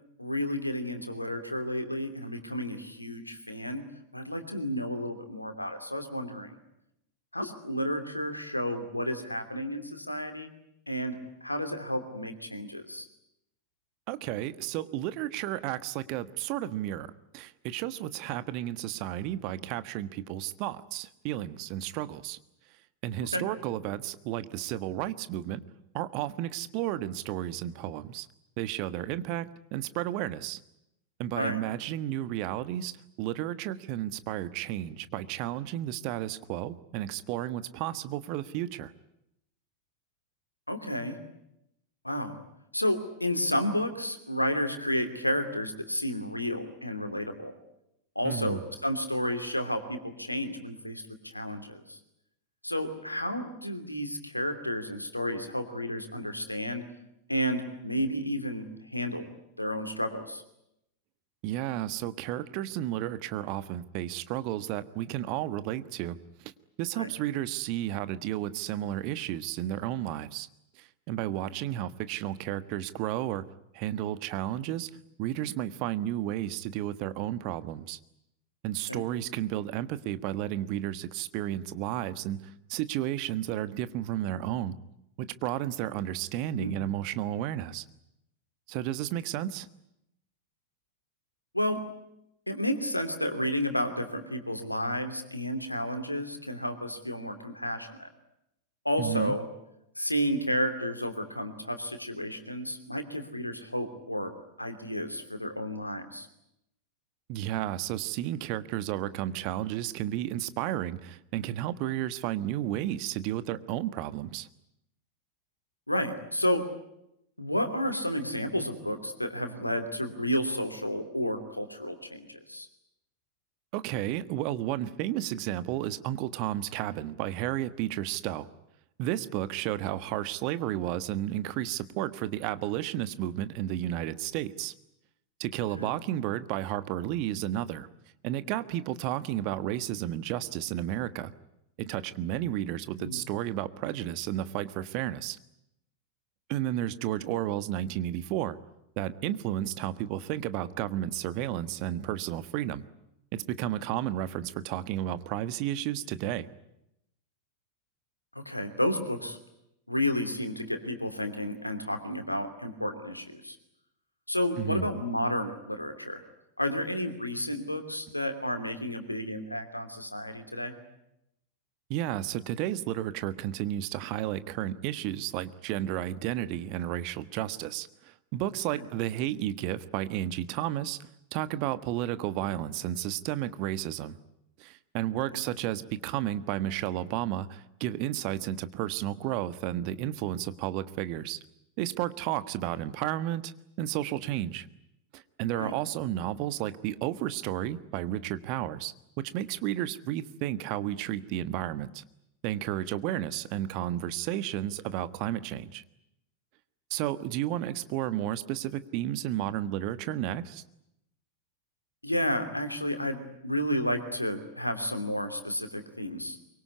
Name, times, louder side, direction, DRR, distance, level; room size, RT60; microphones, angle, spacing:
voice 1, 0.2-3.8 4.1-6.6 7.3-10.5 10.9-13.1 23.3-23.5 31.3-31.6 40.7-41.2 42.0-42.4 42.7-47.5 48.1-51.1 51.3-52.0 52.6-56.8 57.3-59.3 59.6-60.4 67.0-67.1 78.9-79.0 86.5-86.7 91.5-91.8 92.5-98.1 98.8-99.4 100.0-104.3 104.6-106.3 115.9-116.7 117.4-122.7 135.8-136.0 142.9-143.2 158.3-159.4 159.9-163.6 164.3-166.2 166.6-170.8 178.7-178.9 185.3-185.4 195.6-195.7 212.0-216.4, equal, 85° left, 8 dB, 2.8 m, -31 dB
voice 2, 14.1-17.1 17.3-22.4 23.0-25.6 25.9-28.3 28.6-30.6 31.2-32.9 33.2-38.9 48.2-48.6 61.4-66.5 66.8-70.5 70.8-73.4 73.7-74.9 75.2-78.0 78.6-84.7 85.2-87.8 88.7-89.7 99.0-99.3 107.3-114.5 123.7-128.5 129.0-134.7 135.4-137.9 138.2-141.3 141.8-145.4 146.5-148.6 149.0-152.8 153.3-156.5 164.6-164.8 171.9-184.2 184.6-191.4 191.8-193.5 193.8-194.7 195.1-202.0 202.4-205.8 206.9-210.6, right 13 dB, 45° right, 13 dB, 1.4 m, -32 dB
24.5 x 24.0 x 9.6 m, 0.82 s
figure-of-eight pair, 90°, 0 cm